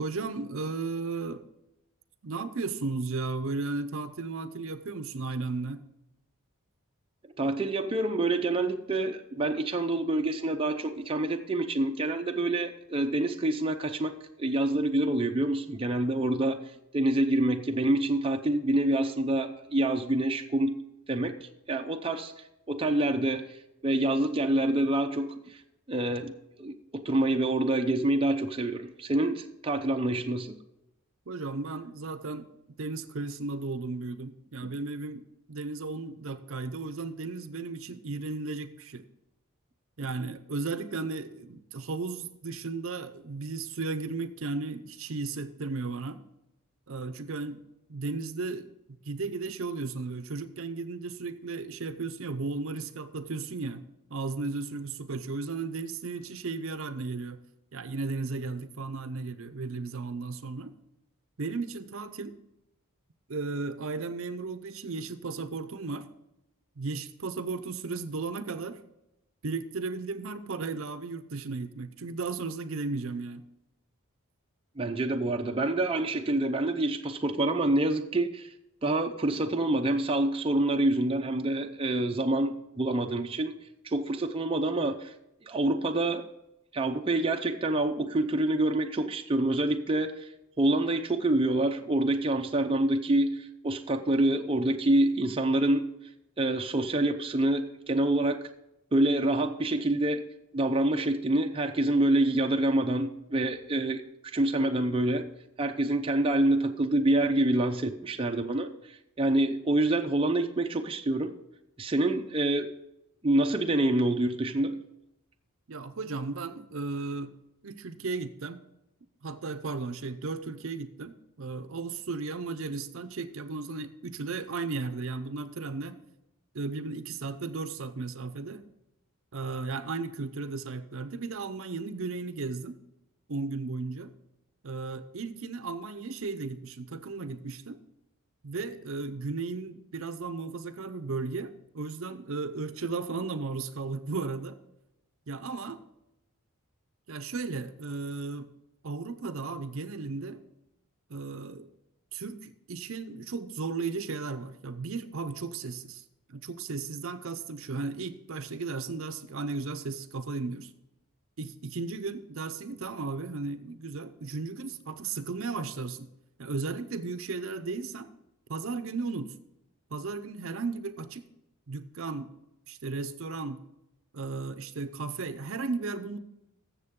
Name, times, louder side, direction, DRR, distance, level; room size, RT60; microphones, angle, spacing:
voice 1, 0.0-1.4 2.2-5.8 31.3-32.5 32.8-39.0 40.0-46.2 46.9-47.6 47.9-48.7 49.1-53.8 54.1-57.4 57.7-60.7 61.4-62.4 63.3-66.1 66.8-68.8 69.4-73.4 115.7-117.4 117.6-118.6 119.2-126.0 126.5-128.7 129.3-132.8 133.3-134.1 134.6-137.8 138.4-144.6 145.3-145.8 147.1-148.5 148.8-150.4 151.1-151.7 152.1-156.0 156.3-160.7 161.4-166.1 166.4-168.1 168.5-169.4 169.9-171.3 171.7-172.3 172.7-173.6 174.1-176.2, right 3 dB, 60° right, 11 dB, 0.6 m, -35 dB
voice 2, 7.4-14.1 14.4-16.6 16.9-20.8 21.1-21.3 21.7-22.3 22.7-23.5 23.8-25.6 25.9-26.3 26.6-30.5 74.8-78.5 78.8-83.5 83.8-85.1 85.4-86.2 86.7-90.3 90.6-95.9 96.4-98.4 98.9-100.2 100.5-105.3 105.6-108.7 109.2-111.3 111.8-112.7 113.2-114.8, right 1 dB, 25° right, 4 dB, 0.6 m, -27 dB
13.5 x 7.3 x 3.7 m, 0.88 s
head